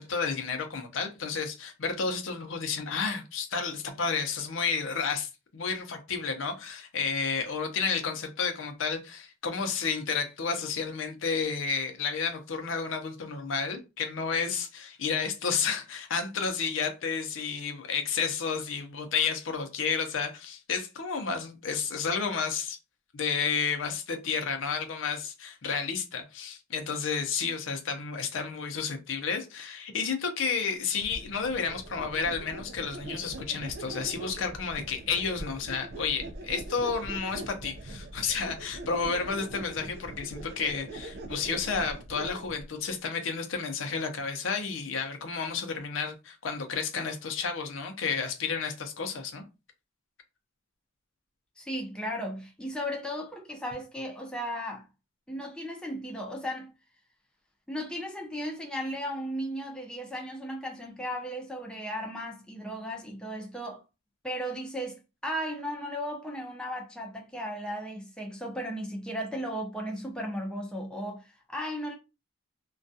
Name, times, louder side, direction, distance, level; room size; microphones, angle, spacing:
voice 1, 0.0-22.8 23.1-49.4, left 5 dB, 70° left, 0.5 m, -31 dB
sound 1, 31.0-42.7, right 2 dB, 55° right, 0.4 m, -42 dB
voice 2, 51.6-54.9 55.3-56.7 57.7-63.8 64.2-71.9, equal, 5° left, 0.4 m, -35 dB
2.3 x 2.2 x 2.6 m
head